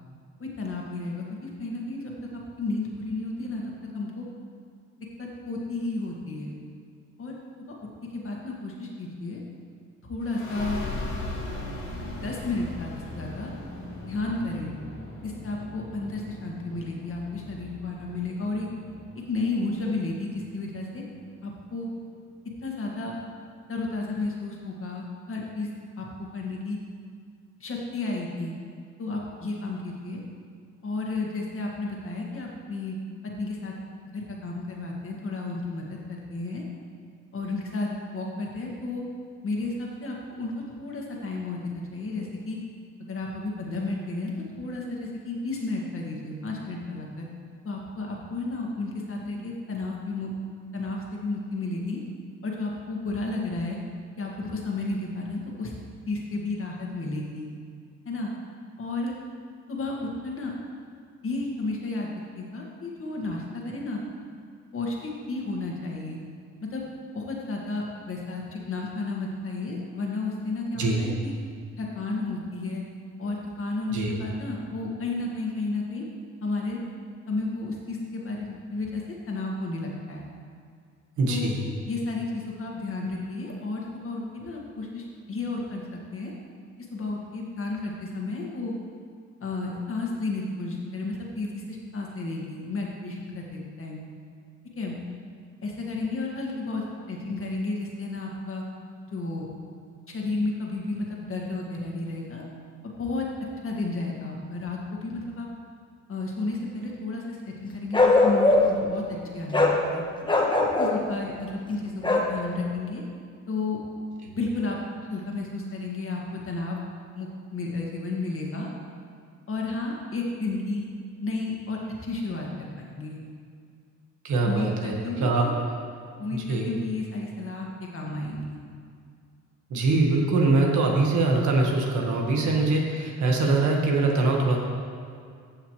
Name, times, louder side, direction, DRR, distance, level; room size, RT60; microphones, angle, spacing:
voice 1, 0.4-2.1 2.6-3.6 3.9-4.2 5.2-6.5 7.2-7.3 8.1-9.4 10.0-10.8 12.1-13.5 14.1-14.7 15.2-18.7 19.3-21.0 21.4-21.9 22.6-23.1 23.7-25.7 26.0-26.1 26.3-26.8 27.6-28.5 29.0-30.2 30.8-33.0 33.4-33.7 34.1-36.6 37.3-39.0 39.4-42.6 43.1-44.3 44.6-47.3 47.6-50.3 50.7-52.0 52.4-53.8 54.2-55.7 56.1-57.5 58.1-58.3 58.8-59.1 59.7-60.5 61.2-62.1 62.4-64.0 64.7-66.2 66.7-66.8 67.1-71.3 71.8-72.8 73.2-76.0 76.4-76.8 77.3-79.0 79.3-80.3 81.3-81.5 81.9-86.3 86.9-88.7 89.4-94.0 94.8-95.0 95.6-98.6 99.1-99.5 100.1-102.5 103.0-103.3 103.6-105.5 106.1-110.0 110.8-113.0 113.5-113.8 114.4-114.8 115.1-116.8 117.1-118.7 119.5-120.9 121.2-123.2 124.3-125.5 126.2-127.7 127.9-128.6, left 3 dB, 45° left, -2 dB, 1.8 m, -32 dB
sound 1, 10.2-21.5, left 2 dB, 80° left, 2.4 m, -39 dB
voice 2, 81.2-81.7 114.2-114.3 124.2-125.5 126.3-126.7 129.7-134.6, right 3 dB, 75° right, 0 dB, 1.6 m, -23 dB
Bark, 107.9-108.8 109.5-109.8 110.2-111.0 112.0-112.3, left 2 dB, 15° left, 1.1 m, -20 dB
15.0 x 5.8 x 3.2 m, 2.2 s
cardioid pair, 90°, 30 cm